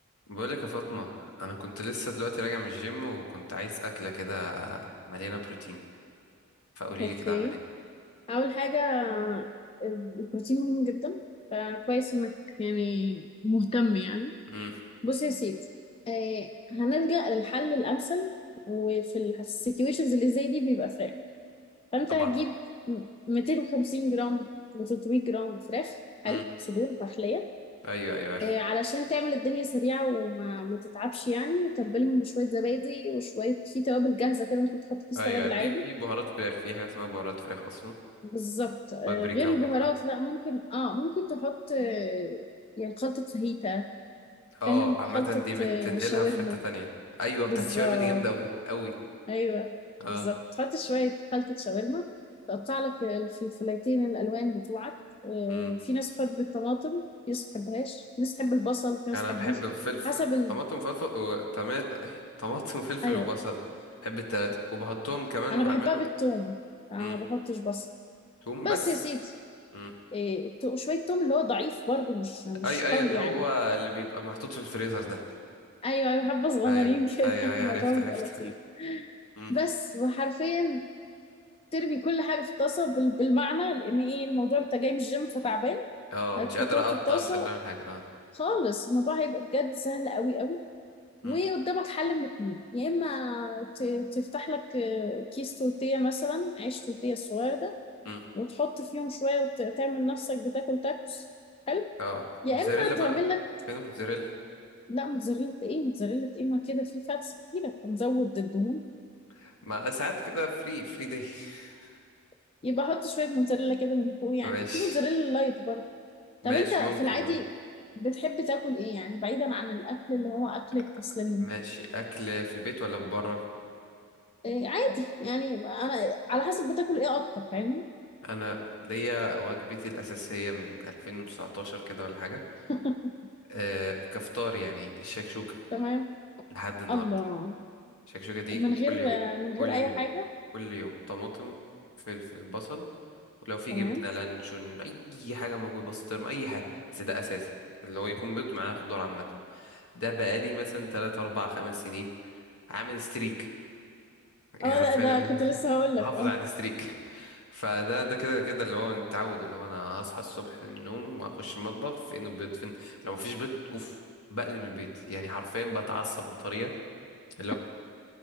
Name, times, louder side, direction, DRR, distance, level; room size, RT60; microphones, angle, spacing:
voice 1, 0.3-5.8 6.8-7.5 14.5-14.7 22.1-22.3 26.3-26.4 27.8-28.4 35.2-37.9 39.0-39.5 44.5-46.2 46.6-46.9 47.2-48.9 50.0-50.3 55.5-55.7 59.1-60.1 60.5-63.6 64.0-66.0 67.0-67.2 68.5-68.8 69.7-69.9 72.6-75.2 76.6-76.9 77.2-78.1 79.4-79.5 86.1-88.0 91.2-91.4 98.0-98.2 102.0-102.2 102.5-103.1 103.7-104.3 109.4-111.9 114.4-115.0 116.4-117.3 121.4-123.4 128.2-132.4 133.5-135.6 136.5-137.0 138.1-138.6 138.9-139.1 139.6-140.0 140.5-141.5 142.1-142.8 143.4-146.6 146.9-147.5 147.8-149.2 149.5-152.1 152.7-153.5 154.5-155.3 156.0-164.0 164.3-166.7 167.4-167.5, left 1 dB, 85° left, 3 dB, 1.3 m, -34 dB
voice 2, 7.0-7.6 8.3-9.5 9.8-11.2 11.5-12.3 12.6-14.3 15.0-15.6 16.1-18.4 18.7-21.1 21.9-22.5 22.9-24.5 24.7-26.0 26.2-27.5 28.4-35.8 38.2-42.5 42.8-43.9 44.7-46.6 47.5-48.2 49.3-49.7 50.1-52.1 52.5-54.9 55.2-59.6 60.0-60.6 63.0-63.3 65.5-66.6 66.9-67.9 68.6-69.3 70.1-73.4 75.8-79.1 79.5-80.8 81.7-85.9 86.4-87.5 88.3-90.6 91.2-97.7 98.3-101.2 101.7-101.9 102.4-103.4 104.9-108.8 112.6-115.8 116.4-117.5 118.0-121.5 124.4-127.9 132.7-133.1 135.7-136.1 136.9-137.6 138.5-140.3 143.7-144.0 154.6-156.3, left 2 dB, 25° left, 7 dB, 0.3 m, -29 dB
16.5 x 10.5 x 3.5 m, 2.3 s
head